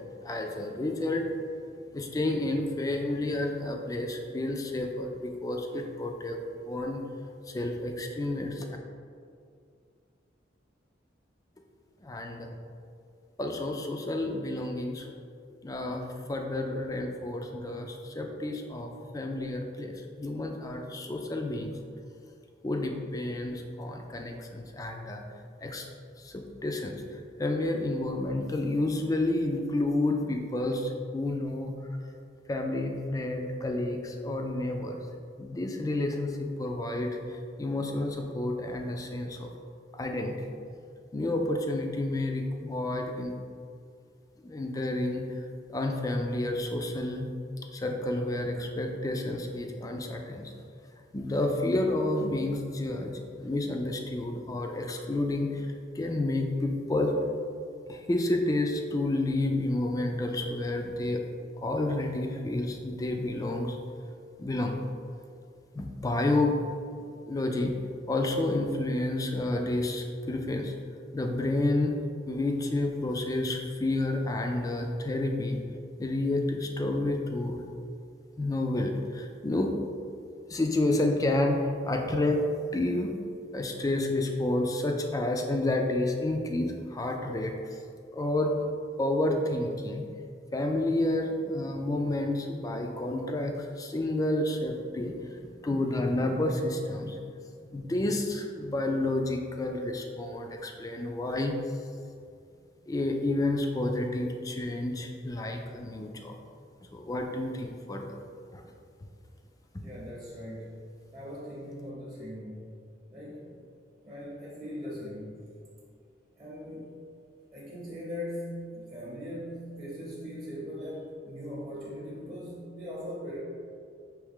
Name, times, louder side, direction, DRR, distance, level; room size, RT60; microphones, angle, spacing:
voice 1, 0.2-1.2 1.9-7.0 7.5-8.7 12.0-12.5 13.4-15.1 15.6-21.7 22.6-25.2 25.6-25.9 26.2-31.7 32.5-35.0 35.4-39.5 39.9-40.5 41.1-43.3 44.4-45.2 45.7-47.3 47.7-50.5 51.1-57.2 57.9-61.2 61.6-63.8 64.4-64.8 65.7-66.6 67.3-67.8 68.1-70.8 71.1-72.0 72.3-75.6 76.0-77.6 78.4-79.7 80.5-82.4 82.7-83.1 83.5-87.8 88.1-88.6 89.0-90.1 90.5-97.2 97.7-101.5 102.9-106.4 106.9-108.2 108.5-108.6, left 2 dB, 20° left, 3 dB, 0.3 m, -30 dB
voice 2, 109.8-110.8 111.1-112.8 113.1-113.6 114.0-115.4 116.4-117.0 117.5-123.4, equal, 20° right, -9 dB, 0.8 m, -40 dB
4.7 x 3.1 x 3.6 m, 2.3 s
head